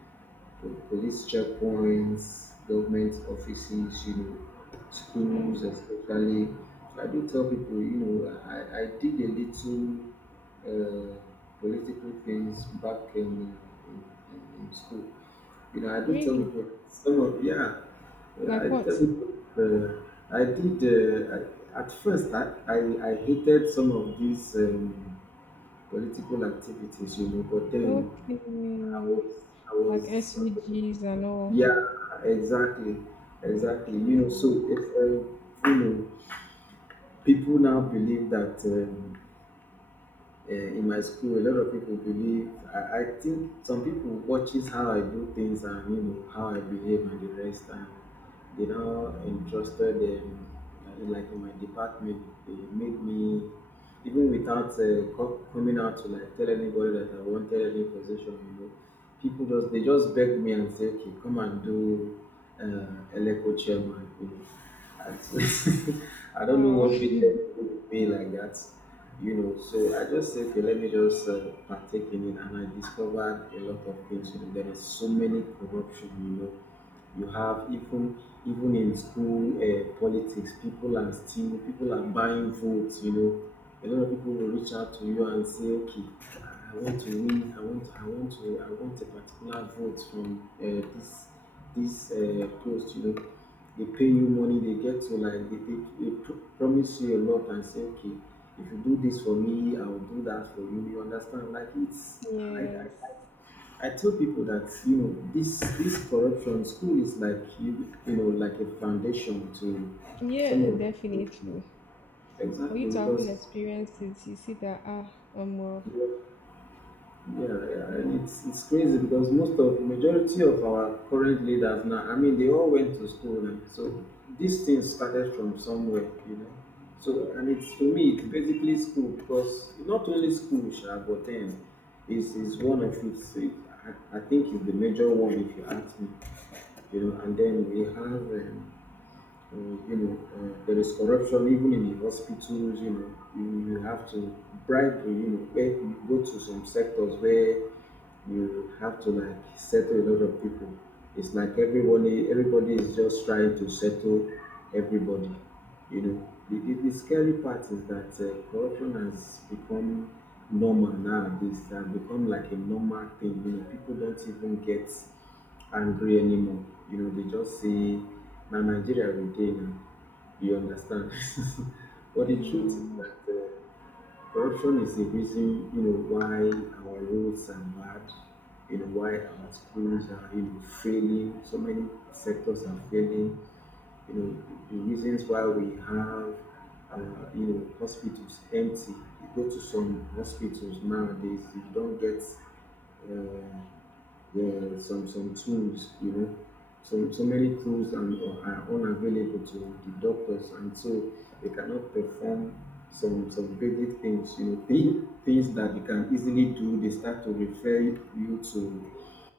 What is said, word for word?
po- police checkpoints, government offices, you know, schools especially. So I do tell people, you know, I, I did a little uh, political things back in, in, in, in school. You know, I do tell Really? people some of yeah, yeah, Like I tell what? people uh, I did uh, I, at first I, I I hated some of these um, political activities, you know, but then I Okay. was I Like was S V Gs and all. yeah, exactly, exactly. You know, so if uh, you know people now believe that. Um, uh, in my school, a lot of people believe. I, I think some people watches how I do things and you know how I behave and the rest, and they now entrusted um, in, like in my department. They made me even without uh, co- coming out to like tell anybody that I wanted any position. You know, people just they just begged me and say, "Okay, come and do uh, Eleco chairman." You know, and so I don't know Wow. what made them do me like that, you know. So I just said, okay, let me just uh, partake in it, and I discovered a lot of things. You know, there is so many corruption. You know, you have even even in school uh, politics, people are still people are buying votes. You know, a lot of people will reach out to you and say, okay, I want to win. I want I want to I want a particular vote from uh, this this uh, post. You know, they pay you money, they get to like they, they, they pr- promise you a lot and say, okay, if you do this for me, I will do that for you. You understand? Like it's I, I, Yes. I tell people that you know this this corruption school is like you you know like a foundation to some Yeah, of definitely. For you exactly to have even because experienced it, you see that ah um well, yeah, yeah, and it's it's crazy because most of majority of our current leaders now, I mean, they all went to school now. So these things started from somewhere, you know. So and it's for me, it's basically school because not only school, sha, but then is is one of its. It, I, I think is the major one if you ask me, you know. And then we have. Um, uh, you know, uh, there is corruption even in the hospitals. You know, you, you have to bribe. You know, where you go to some sectors where you have to like settle a lot of people. It's like everybody, everybody is just trying to settle everybody. You know, the, the, the scary part is that uh, corruption has become normal nowadays. It has become like a normal thing. You know, people don't even get angry anymore. You know, they just say, "Now Nigeria we dey now." You understand? But the truth is yeah. that uh, corruption is the reason, you know, why our roads are bad. You know, why our schools are, you know, failing. So many sectors are failing. You know, the reasons why we have, uh, you know, hospitals empty. You go to some hospitals nowadays, you don't get uh, yeah, some some tools, you know, so so many tools and are unavailable to the doctors, and so they cannot perform some some basic things, you know, things, things that they can easily do. They start to refer you to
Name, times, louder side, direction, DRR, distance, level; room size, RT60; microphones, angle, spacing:
voice 1, 0.6-2.2 2.7-4.4 5.1-6.5 7.0-10.0 10.7-11.2 11.6-13.5 13.9-14.0 14.6-15.0 15.7-16.6 17.1-17.7 18.4-19.1 19.6-19.9 20.3-21.5 21.7-25.1 25.9-26.5 27.0-28.1 29.0-29.2 29.7-30.0 30.4-30.5 31.5-33.0 33.4-35.2 35.6-36.0 36.3-36.4 37.3-39.1 40.5-43.4 43.7-47.9 48.6-50.4 51.0-52.2 52.5-53.5 54.0-58.7 59.2-60.9 61.2-62.1 62.6-64.4 65.0-66.0 66.3-68.5 69.2-75.8 76.1-76.5 77.2-78.1 78.5-80.4 80.8-83.4 83.8-86.0 86.7-88.9 89.4-90.9 91.8-93.2 93.8-96.1 96.6-98.1 98.6-101.9 102.5-102.7 103.8-109.9 110.5-110.8 111.1-111.2 112.4-113.2 115.9-116.1 117.3-123.9 124.4-126.4 127.0-131.5 132.1-133.5 134.1-136.1 136.9-138.6 139.5-142.2 142.5-143.1 143.3-144.3 144.7-146.2 146.5-147.6 148.3-149.3 149.7-150.7 151.2-154.3 154.7-155.3 155.9-156.2 156.5-159.1 159.7-160.1 160.5-164.8 165.7-166.6 166.9-168.0 168.5-169.7 170.4-171.5 172.2-172.7 173.0-173.5 174.3-178.0 178.7-179.5 179.8-180.6 180.8-181.9 182.3-183.3 184.1-184.4 184.7-186.4 186.9-187.9 188.5-188.7 189.4-189.5 189.7-191.4 191.7-192.2 193.1-193.6 194.3-196.3 196.9-199.8 200.0-201.0 201.4-202.5 203.0-204.9 205.3-209.0, left 1 dB, 10° left, 4 dB, 2.2 m, -28 dB
voice 2, 16.1-16.5 18.5-19.0 27.8-29.2 29.9-31.6 33.6-34.5 66.4-67.3 102.2-102.9 110.2-111.6 112.7-115.8 163.6-163.9 172.2-173.0 178.1-178.2 182.1-182.3 187.2-187.4, left 3 dB, 30° left, 11 dB, 0.6 m, -33 dB
20.5 x 7.5 x 6.5 m, 0.62 s
head